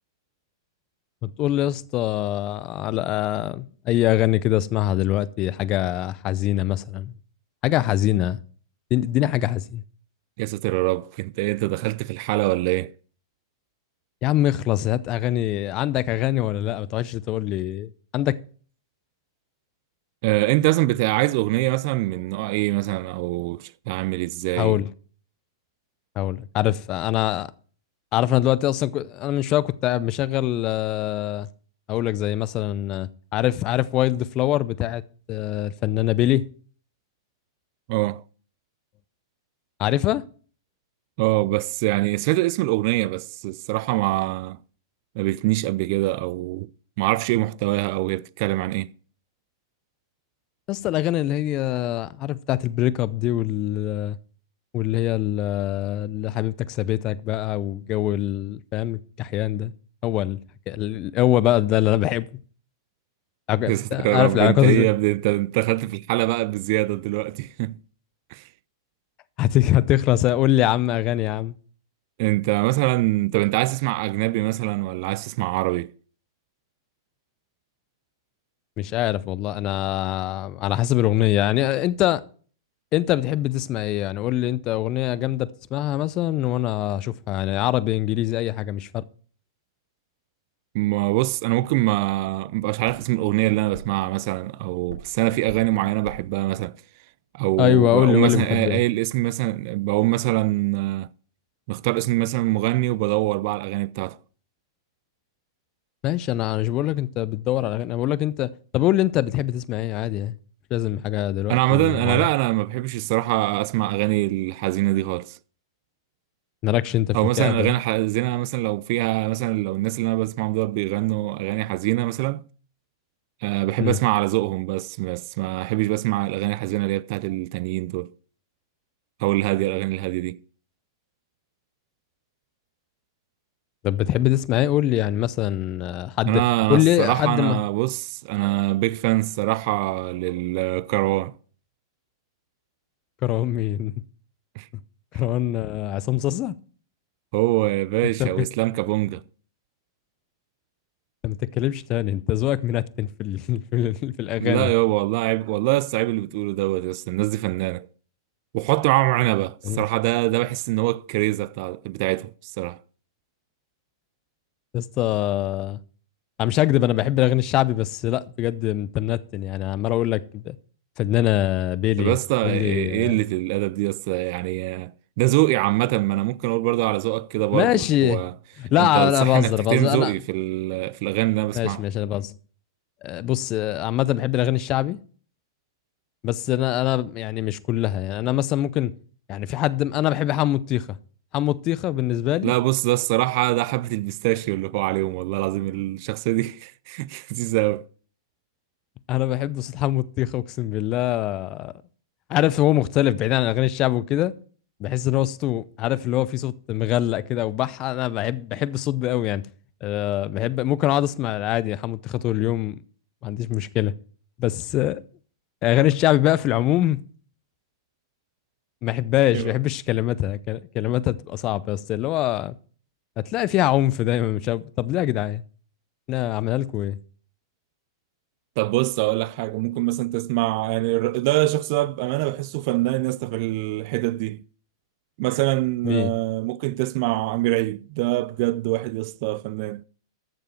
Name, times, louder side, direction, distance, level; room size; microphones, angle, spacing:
voice 1, 1.2-7.2 7.6-8.4 8.9-9.8 14.2-18.4 24.5-24.9 26.2-27.5 28.1-31.5 31.9-35.0 35.3-36.5 39.8-40.2 50.7-54.2 54.7-59.7 60.0-60.4 60.7-62.3 63.5-64.9 69.4-71.5 78.8-82.2 82.9-89.0 97.6-98.8 106.0-110.4 110.7-112.3 116.6-117.7 123.8-124.0 133.8-136.4 136.7-137.6 143.2-143.9 145.1-146.5 148.2-148.5 151.2-154.7 159.6-159.8 164.7-165.8 166.4-170.6 171.0-172.2 172.4-173.2 177.5-178.2 178.6-180.1 181.5-182.3 183.0-185.0 186.2-188.9 189.3-191.0 191.3-192.5 199.1-201.7 202.3-204.3 204.8-209.4 209.8-212.8 213.2-214.0 214.4-215.0 215.6-217.0 218.8-222.6 223.2-225.4 226.1-227.0 235.8-236.1, left 14 dB, 35° left, 0.5 m, -23 dB
voice 2, 10.4-12.9 20.2-24.8 37.9-38.2 41.2-44.6 45.2-46.7 47.0-48.9 63.7-67.8 68.3-68.4 72.2-75.9 90.7-96.7 97.3-101.1 101.7-104.2 111.5-115.4 117.1-122.4 123.4-128.1 129.2-130.4 136.3-141.3 144.6-144.7 147.3-149.2 154.4-157.9 158.5-162.3 162.6-162.8 172.0-174.9 175.2-178.3 178.8-181.8 192.4-197.8 219.3-219.5 228.6-234.4 235.2-239.8, right 19 dB, 45° right, 0.4 m, -23 dB
sound 1, 92.8-98.2, right 3 dB, 80° right, 2.2 m, -44 dB
14.0 x 6.8 x 4.5 m
figure-of-eight pair, 105°, 2 cm